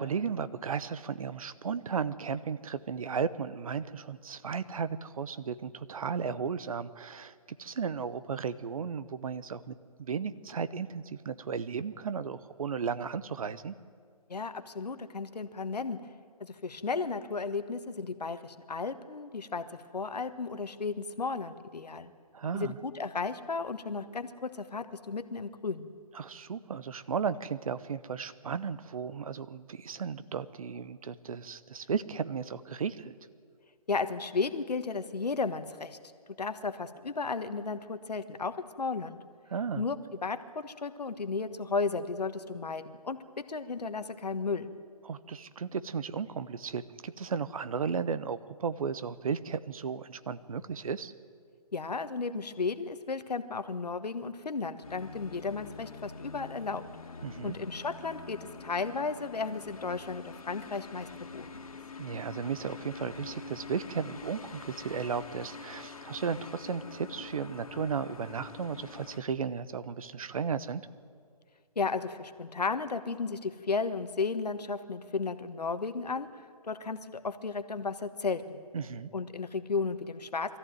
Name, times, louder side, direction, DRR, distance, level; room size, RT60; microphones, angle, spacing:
voice 1, 0.0-7.3 7.6-13.7 22.3-22.8 26.1-33.1 39.5-39.8 45.0-51.1 57.2-57.6 62.0-70.8 78.7-79.1, right 6 dB, 60° right, 15 dB, 0.9 m, -35 dB
voice 2, 14.3-16.0 16.4-19.7 19.9-22.1 22.5-25.9 33.9-36.0 36.4-39.2 39.8-40.0 40.2-44.7 51.7-56.8 57.4-61.5 71.7-78.6 79.1-80.6, left 4 dB, 80° left, 11 dB, 1.4 m, -34 dB
sound 1, 54.8-69.2, left 4 dB, 60° left, 2.1 m, -46 dB
22.0 x 14.5 x 9.2 m, 2.1 s
figure-of-eight pair, 145°, 20 cm